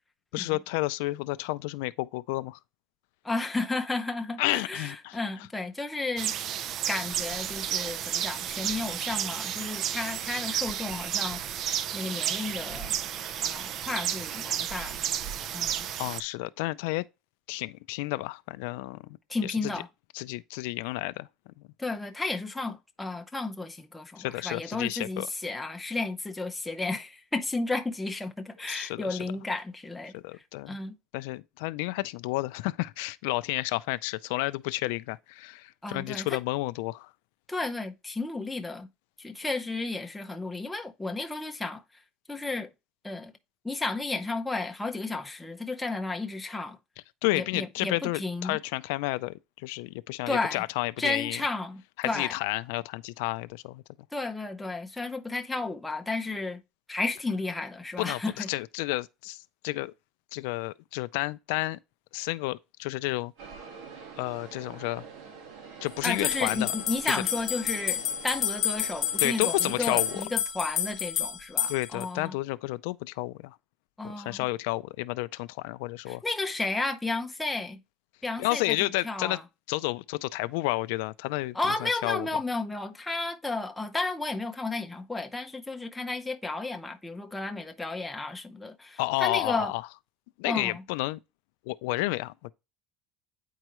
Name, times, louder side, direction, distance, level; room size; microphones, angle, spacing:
voice 1, 0.3-2.6 4.4-5.2 16.0-17.0 17.5-19.1 19.4-19.7 20.1-21.5 24.2-25.3 28.7-29.2 30.1-30.8 31.1-37.1 47.2-51.4 52.0-53.8 58.0-59.9 60.3-61.8 62.1-63.3 64.2-65.1 65.8-66.7 67.0-67.2 69.2-70.1 71.7-73.6 74.0-76.2 78.4-79.4 79.7-81.6 81.8-82.3 89.0-89.8 90.4-91.2 91.7-92.5, left 21 dB, 90° left, 0.4 m, -31 dB
voice 2, 3.2-6.3 6.9-11.4 11.9-13.0 13.4-15.1 15.5-15.9 19.3-19.9 21.8-31.0 35.8-36.4 37.5-38.9 39.2-41.8 42.3-42.7 43.0-43.3 43.6-46.8 47.3-48.6 50.3-50.6 51.0-52.3 54.1-56.6 56.9-58.5 66.0-72.3 74.0-74.5 76.1-77.8 78.2-79.4 81.5-89.7 90.5-90.8, left 3 dB, 5° left, 0.6 m, -33 dB
sound 1, 6.2-16.2, right 9 dB, 40° right, 0.4 m, -32 dB
sound 2, 63.4-70.2, right 5 dB, 80° right, 1.9 m, -46 dB
sound 3, 66.0-72.1, left 10 dB, 35° left, 0.8 m, -30 dB
8.9 x 4.7 x 3.0 m
cardioid pair, 165°, 0 cm